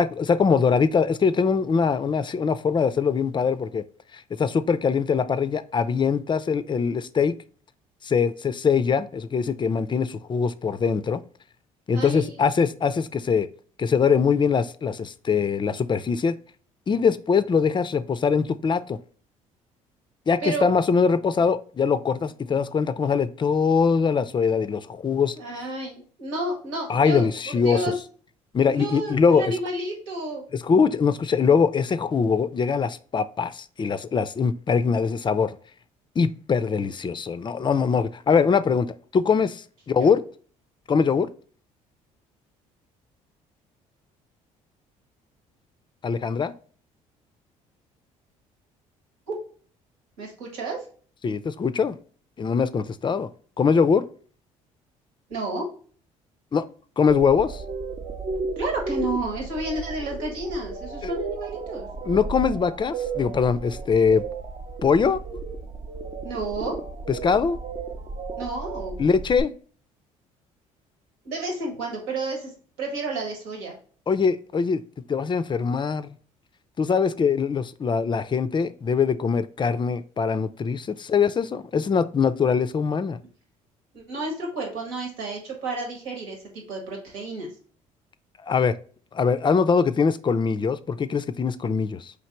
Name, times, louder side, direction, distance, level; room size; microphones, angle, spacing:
voice 1, 0.0-3.8 4.1-7.3 8.0-11.2 11.9-13.5 13.8-16.3 16.9-19.0 20.3-25.4 26.9-27.8 28.5-29.5 30.5-35.5 36.2-40.2 40.9-41.3 46.0-46.5 51.2-52.0 52.4-53.3 53.6-54.1 56.5-56.7 57.0-57.6 61.0-61.1 62.1-64.2 64.8-65.2 67.1-67.6 69.0-69.5 74.1-74.8 75.1-76.2 76.8-83.2 88.4-88.8 89.1-92.1, left 6 dB, 30° left, 0.4 m, -22 dB
voice 2, 11.9-12.3 20.4-20.7 25.3-27.3 27.6-27.9 28.7-30.4 40.0-40.2 49.3-49.4 50.2-50.8 55.3-55.6 58.6-61.9 66.2-66.8 68.4-69.0 71.2-72.5 72.8-73.7 83.9-87.5, right 2 dB, 85° right, 1.4 m, -31 dB
sound 1, 57.1-69.4, right 3 dB, 40° right, 0.6 m, -33 dB
5.1 x 3.2 x 2.9 m
hypercardioid pair, 60°, 17 cm